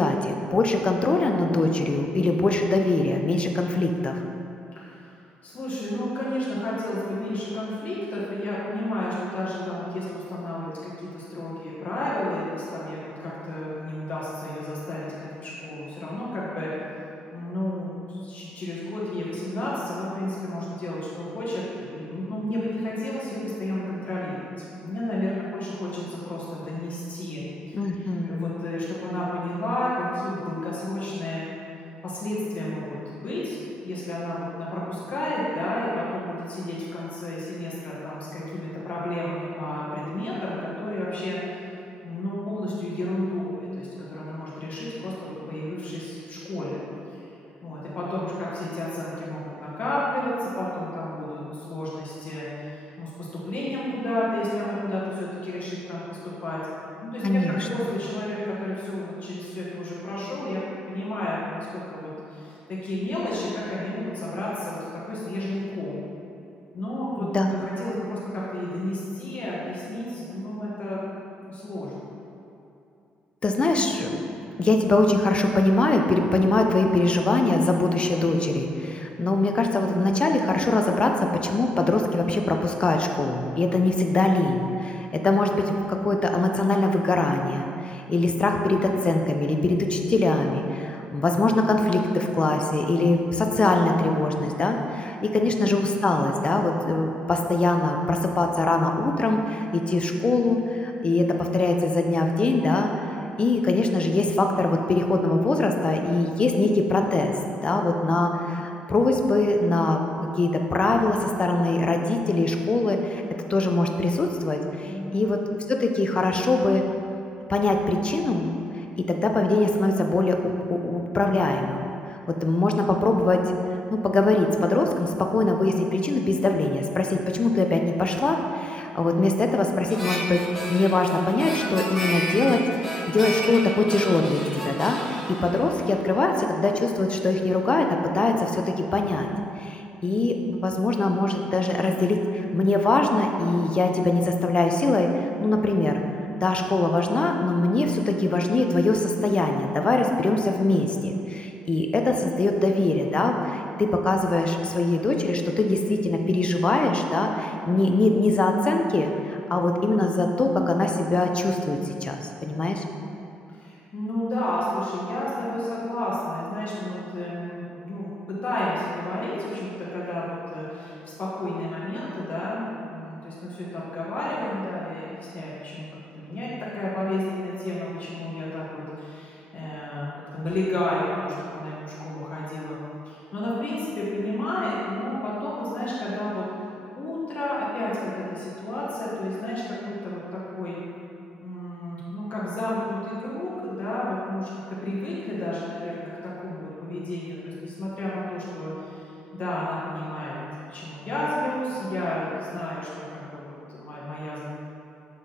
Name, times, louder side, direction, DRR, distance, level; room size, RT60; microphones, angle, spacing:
voice 1, 0.0-4.2 27.7-28.4 57.2-57.6 67.2-67.6 73.4-74.2 74.6-102.9 103.4-107.3 107.6-110.0 110.4-113.2 113.5-115.4 115.7-116.8 117.5-118.5 119.1-120.4 120.7-123.4 123.9-132.6 132.9-139.3 139.6-145.1 145.4-146.0 146.4-162.8, left 2 dB, 35° left, 3 dB, 0.6 m, -23 dB
voice 2, 4.7-5.1 5.4-16.7 17.3-31.4 32.0-41.6 42.0-46.8 47.1-47.3 47.6-56.6 57.0-60.6 60.9-66.0 66.7-71.1 71.5-72.1 95.3-95.5 114.8-115.3 163.5-168.1 168.4-176.5 176.7-182.8 183.0-190.8 191.4-194.5 194.8-200.4 200.7-204.5, left 1 dB, 50° left, -7 dB, 1.4 m, -31 dB
Harmonica, 129.9-136.4, equal, ahead, 1.4 m, -32 dB
8.2 x 3.7 x 4.0 m, 2.7 s
cardioid pair, 90°, 3 cm